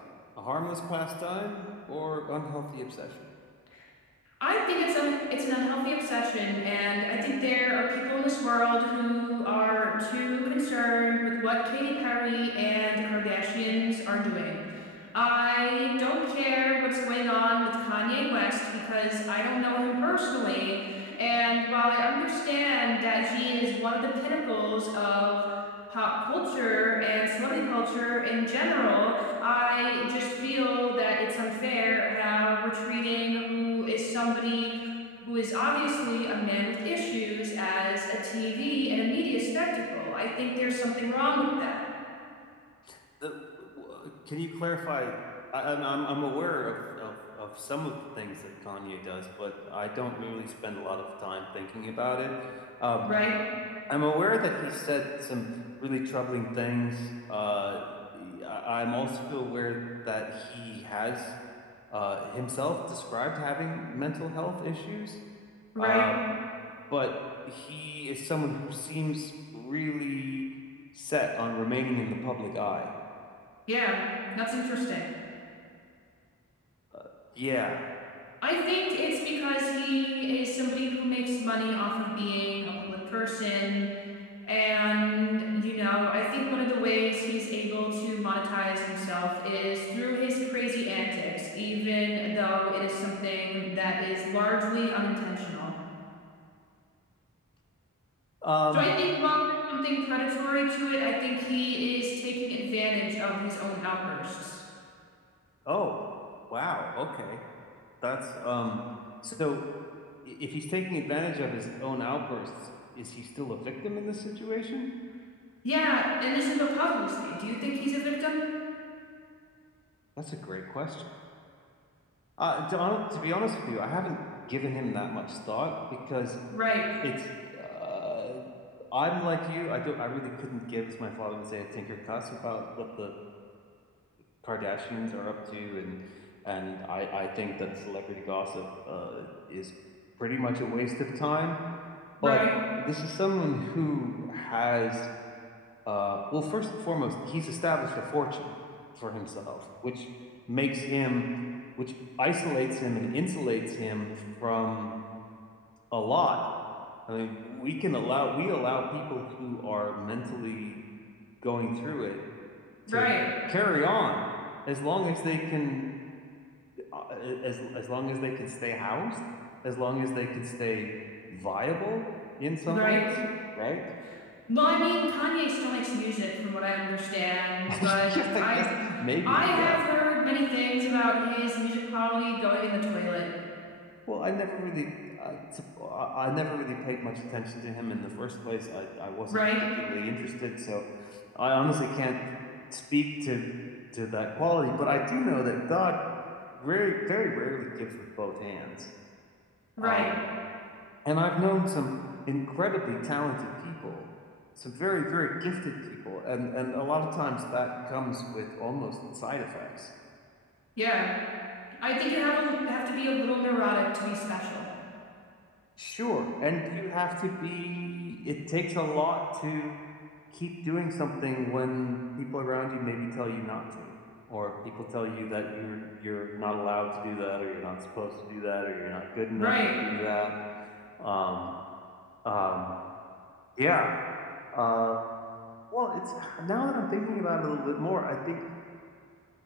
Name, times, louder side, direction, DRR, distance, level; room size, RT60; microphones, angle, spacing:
voice 1, 0.4-3.1 42.9-45.2 45.5-52.3 52.8-53.1 53.9-55.5 55.8-57.8 58.1-59.8 60.1-61.3 61.9-65.2 65.8-66.2 66.9-67.1 67.5-70.5 71.0-72.9 76.9-77.0 77.3-77.9 98.4-98.9 105.7-106.0 106.5-107.4 108.0-108.8 109.2-109.6 110.3-112.5 113.0-114.9 120.3-121.0 122.4-124.2 124.5-125.7 126.1-126.4 127.0-127.1 127.5-128.5 128.9-132.6 133.0-133.1 134.4-136.0 136.4-139.7 140.2-141.6 142.2-142.4 142.8-145.1 145.9-148.6 149.0-150.1 150.5-151.2 151.8-151.9 152.2-154.1 154.4-154.9 155.9-156.4 157.1-160.8 161.4-162.2 162.9-163.1 163.5-164.2 164.7-165.9 166.9-169.2 169.6-170.9 171.3-172.1 172.4-173.1 173.6-173.8 177.7-179.8 184.1-184.9 185.2-189.4 189.8-192.2 192.7-193.5 193.9-196.0 196.5-197.9 198.2-198.9 199.8-200.1 201.0-201.9 202.3-204.1 204.6-205.7 206.0-209.9 215.8-219.8 220.3-222.0 222.3-223.9 224.3-224.5 224.9-229.5 229.8-230.3 231.0-231.5 232.2-232.7 233.6-233.9 234.5-235.0 235.7-238.4, left 2 dB, 20° left, 4 dB, 0.5 m, -31 dB
voice 2, 4.4-25.4 25.9-34.7 35.2-41.8 53.0-53.4 65.7-66.1 73.7-74.0 74.3-75.0 78.4-84.1 84.5-95.7 98.7-99.4 99.7-104.6 115.6-118.4 126.5-126.9 142.2-142.5 162.9-163.2 172.7-173.0 174.5-178.7 179.2-183.3 189.3-189.7 199.8-200.1 210.8-211.1 211.8-214.7 229.4-229.7, left 1 dB, 65° left, -3 dB, 1.3 m, -28 dB
7.5 x 6.3 x 3.8 m, 2.3 s
head